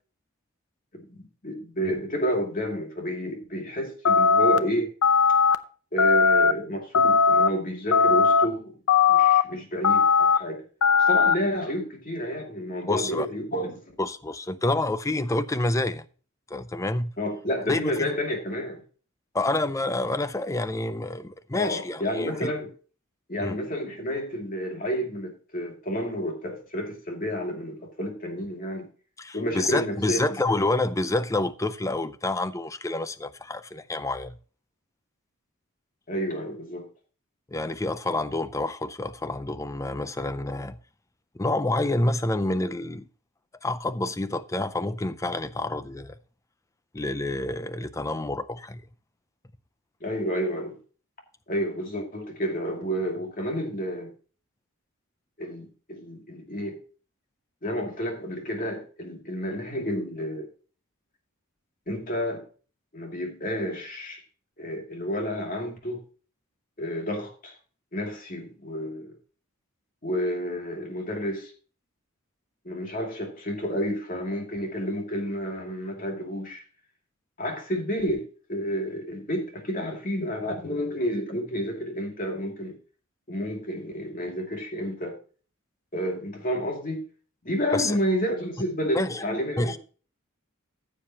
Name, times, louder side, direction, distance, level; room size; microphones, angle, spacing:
voice 1, 0.9-4.9 5.9-8.7 9.1-10.6 11.0-13.8 17.2-18.8 21.5-22.7 23.3-28.9 29.3-30.4 36.1-36.9 50.0-50.8 51.5-54.1 55.4-56.8 57.6-60.5 61.9-62.4 62.9-64.2 64.6-66.0 66.8-67.5 67.9-69.2 70.0-71.5 72.6-76.6 77.4-82.8 83.3-85.2 85.9-87.0 87.4-89.8, equal, 40° left, 2.4 m, -30 dB
sound 1, 4.0-4.6 5.0-5.5 6.0-6.5 6.9-7.5 7.9-8.4 8.9-9.4 9.8-10.4 10.8-11.3, left 5 dB, 75° left, 0.6 m, -18 dB
voice 2, 12.9-13.3 14.0-16.0 16.5-17.1 17.7-18.1 19.3-22.5 23.4-23.6 29.2-34.4 37.5-40.8 41.4-43.1 43.6-46.2 46.9-48.8 87.7-88.0 88.9-89.2 89.6-89.8, left 2 dB, 15° left, 0.4 m, -28 dB
14.5 x 7.2 x 2.9 m
head